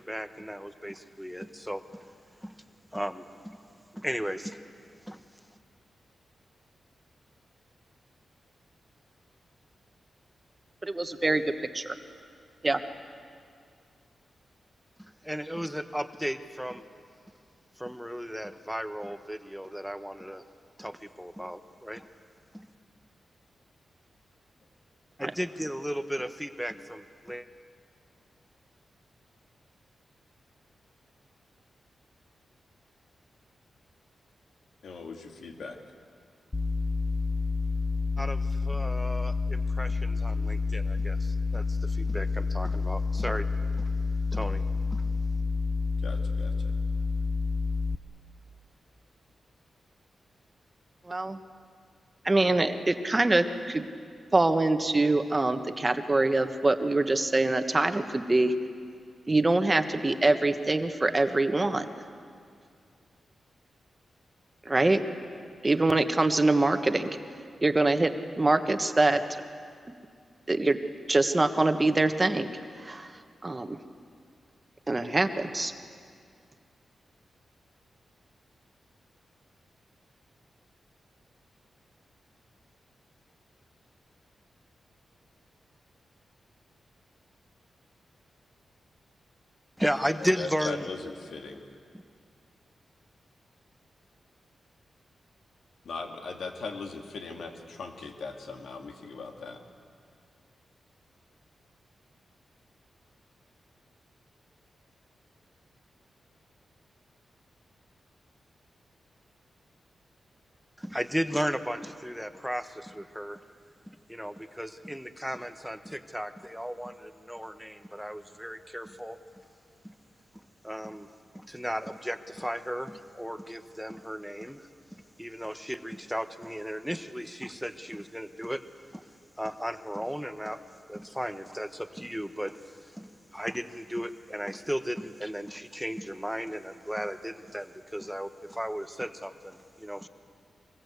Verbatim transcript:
back, and that was basically it. So, um, anyways. But it was a very good picture. Yeah. And it was an update from, from really that viral video that I wanted to tell people about, right? I did get a little bit of feedback from Lynn. And what was your feedback? Out of uh, impressions on LinkedIn, I guess. That's the feedback I'm talking about. Sorry, Tony. Gotcha, gotcha. Well, I mean, it, it kind of could fall into um, the category of what we were just saying the title could be. You don't have to be everything for everyone. Right? Even when it comes into marketing, you're going to hit markets that you're just not going to be their thing. Um, and it happens. Yeah, I did That's learn. Wasn't fitting. Not that title isn't fitting. I'm gonna have to truncate that somehow. Let me think about that. I did learn a bunch through that process with her, you know, because in the comments on TikTok, they all wanted to know her name, but I was very careful um, to not objectify her or give them her name, even though she had reached out to me. And initially she said she was going to do it uh, on her own, and that, that's fine if that's up to you, but I didn't do it, and I still didn't, and then she changed her mind, and I'm glad I didn't then, because I, if I would have said something, you know,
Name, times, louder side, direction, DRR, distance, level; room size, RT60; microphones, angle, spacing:
voice 1, 0.0-2.0 2.4-2.6 2.9-3.6 3.9-4.6 5.1-5.2 15.0-16.8 17.8-20.4 20.8-22.1 22.5-22.7 25.2-27.4 38.2-43.5 43.8-43.9 44.3-44.6 44.9-45.0 89.8-90.9 110.8-113.4 113.9-119.2 119.8-119.9 120.6-121.1 121.3-128.6 128.9-129.0 129.4-130.6 130.9-140.1, equal, ahead, 9 dB, 1.1 m, -35 dB
voice 2, 10.8-12.0 12.6-12.8 25.2-25.3 51.0-51.4 52.2-53.9 54.3-58.5 59.3-61.9 64.6-65.1 65.6-67.2 67.6-69.4 70.5-70.8 71.1-72.5 72.7-73.8 74.9-75.7, right 2 dB, 25° right, 8 dB, 1.4 m, -25 dB
voice 3, 34.8-35.8 46.0-46.7 90.1-91.6 95.8-99.6, left 4 dB, 80° left, 3 dB, 2.5 m, -39 dB
sound 1, 36.5-48.0, left 4 dB, 25° left, 0.8 m, -29 dB
24.0 x 21.0 x 8.2 m, 2.3 s
cardioid pair, 70°, 0 cm